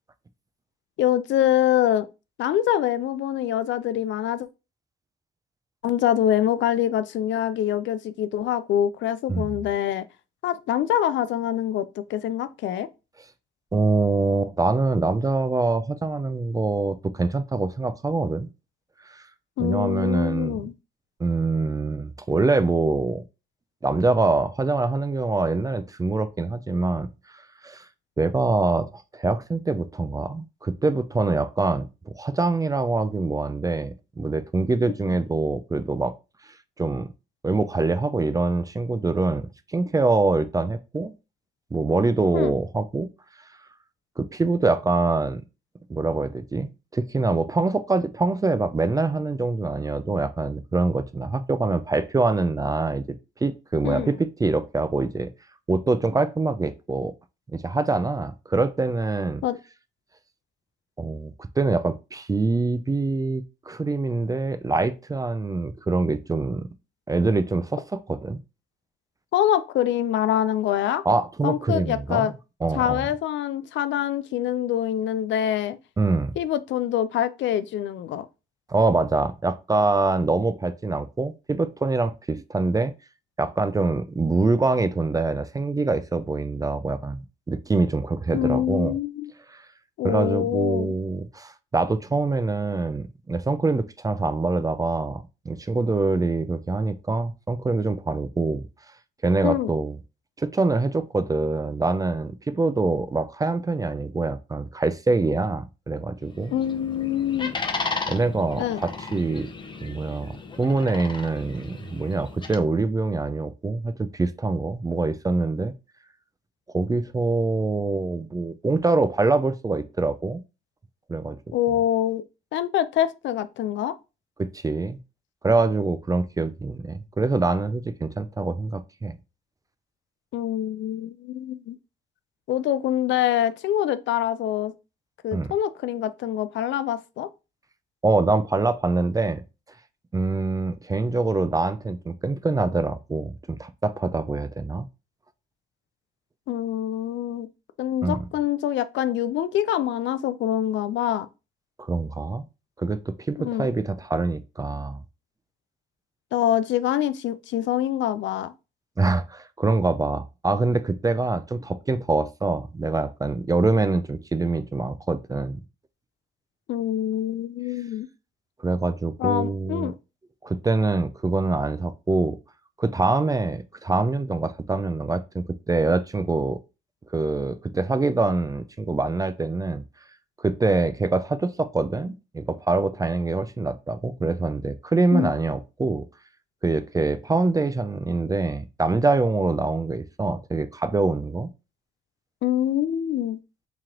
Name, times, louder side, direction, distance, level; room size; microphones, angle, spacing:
voice 1, 1.0-2.1 2.4-4.5 5.8-10.0 10.4-12.9 19.6-20.7 42.3-42.5 53.8-54.1 59.4-59.6 69.3-71.0 71.4-72.3 72.7-75.8 76.4-78.3 88.3-89.3 90.0-90.9 99.4-99.7 106.5-107.5 108.6-108.8 121.5-122.2 122.5-124.0 130.3-131.8 132.5-134.7 135.2-137.3 146.5-147.5 147.8-151.3 153.4-153.7 156.3-158.5 166.7-168.1 169.2-169.9 185.1-185.3 192.4-193.4, left 11 dB, 70° left, 0.4 m, -25 dB
voice 2, 13.7-18.5 19.1-19.3 19.6-20.6 21.2-23.2 23.8-27.9 28.2-36.1 36.5-37.1 37.4-41.1 41.7-43.1 44.2-45.4 45.9-53.0 53.4-55.3 55.7-57.1 57.5-59.4 61.0-66.7 67.1-68.4 71.0-72.3 72.6-73.1 76.0-76.4 78.7-82.9 83.4-88.9 89.5-89.7 90.0-98.7 99.2-100.0 100.4-106.5 108.1-109.5 109.8-115.7 116.7-120.4 121.1-121.4 124.4-125.0 125.4-129.2 135.3-135.5 138.0-139.4 140.1-144.9 148.0-148.2 151.8-152.5 152.8-155.0 159.0-165.6 168.6-169.9 170.4-172.4 172.8-176.6 177.1-179.8 180.4-186.0 186.6-191.5, right 3 dB, 20° right, 0.4 m, -24 dB
sound 1, 106.2-112.6, left 4 dB, 25° left, 0.7 m, -35 dB
3.0 x 3.0 x 3.7 m
cardioid pair, 90°, 20 cm